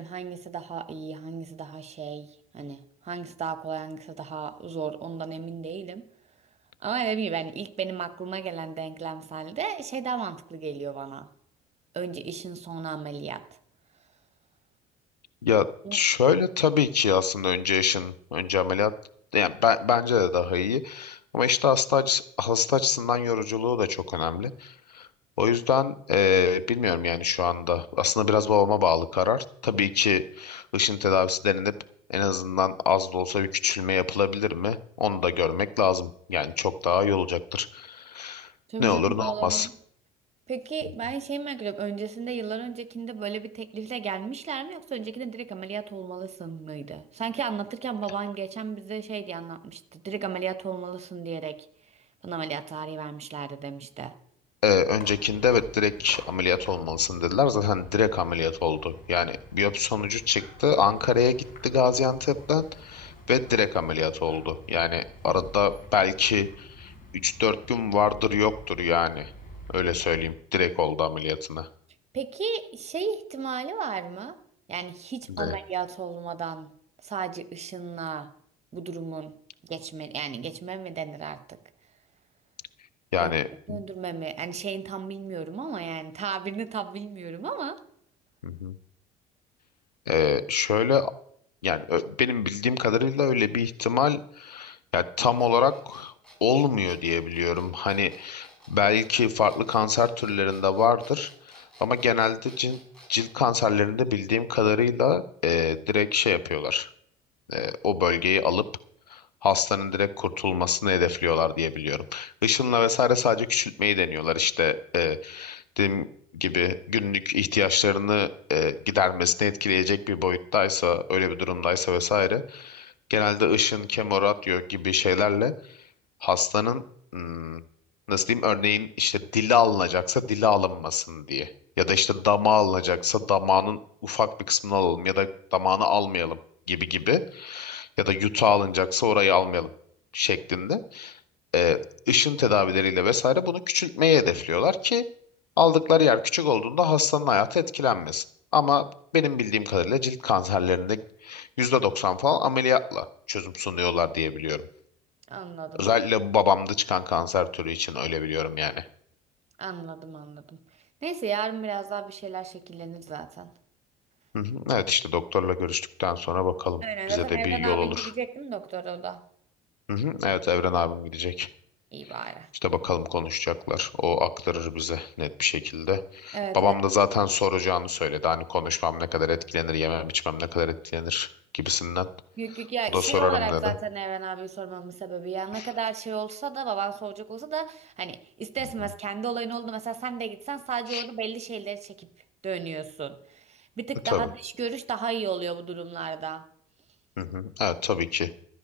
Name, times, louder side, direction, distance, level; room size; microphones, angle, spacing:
voice 1, 0.0-6.0 6.8-11.3 11.9-13.6 15.8-16.0 38.7-39.7 40.5-51.7 52.2-54.2 65.3-65.4 72.1-74.4 74.7-76.7 77.0-78.3 78.7-79.4 79.6-81.6 83.2-87.8 155.3-155.9 159.6-160.6 161.0-163.5 166.8-169.2 171.9-172.5 176.3-176.8 182.4-192.1 192.4-196.4, right 6 dB, 35° right, 1.1 m, -33 dB
voice 2, 15.9-18.9 19.3-25.1 25.4-31.7 32.1-38.5 38.8-39.7 54.6-66.9 67.2-69.3 69.7-71.7 75.4-75.6 83.1-83.8 88.4-88.8 90.1-91.1 91.6-96.1 96.4-102.8 103.1-106.9 107.5-108.6 109.1-116.1 116.3-125.5 126.2-126.8 127.1-127.6 128.1-131.5 131.8-136.4 136.7-139.7 140.1-141.2 141.5-141.8 142.1-145.0 145.6-148.2 148.5-148.9 149.1-154.6 155.8-158.9 164.3-168.1 169.9-171.5 172.6-181.3 181.5-182.1 182.9-183.7 185.6-185.7 190.9-191.0 194.1-194.3 197.2-198.3, left 7 dB, 85° left, 0.5 m, -24 dB
sound 1, 54.9-70.3, equal, 40° left, 4.4 m, -46 dB
sound 2, 95.3-103.4, equal, 5° left, 5.2 m, -52 dB
13.0 x 5.5 x 8.7 m
figure-of-eight pair, 55°, 20 cm